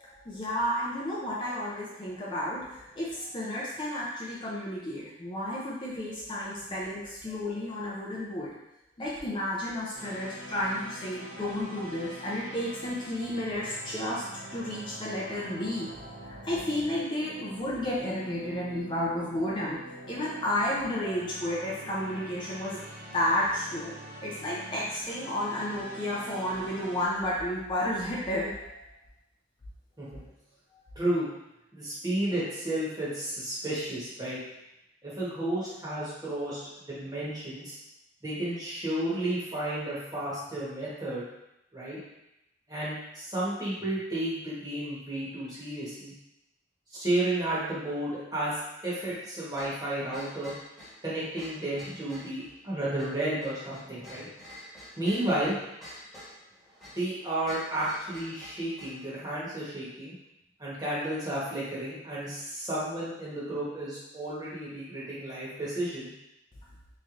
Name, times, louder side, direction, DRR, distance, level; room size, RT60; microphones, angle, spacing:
voice 1, 0.0-8.5 9.0-14.2 14.5-19.8 20.1-22.8 23.1-24.0 24.2-28.8 30.7-30.8, left 1 dB, 25° left, -5 dB, 0.5 m, -32 dB
sound 1, 9.9-27.1, equal, 40° right, 0.9 m, -44 dB
voice 2, 30.9-31.3 31.7-34.4 35.0-37.8 38.2-41.3 41.7-42.0 42.7-46.1 46.9-50.5 51.0-54.3 55.0-55.6 57.0-60.1 60.6-66.1, right 1 dB, 20° right, -8 dB, 1.2 m, -32 dB
Tin Banging, 49.6-59.0, equal, ahead, 1.2 m, -48 dB
3.8 x 3.1 x 2.5 m, 0.88 s
head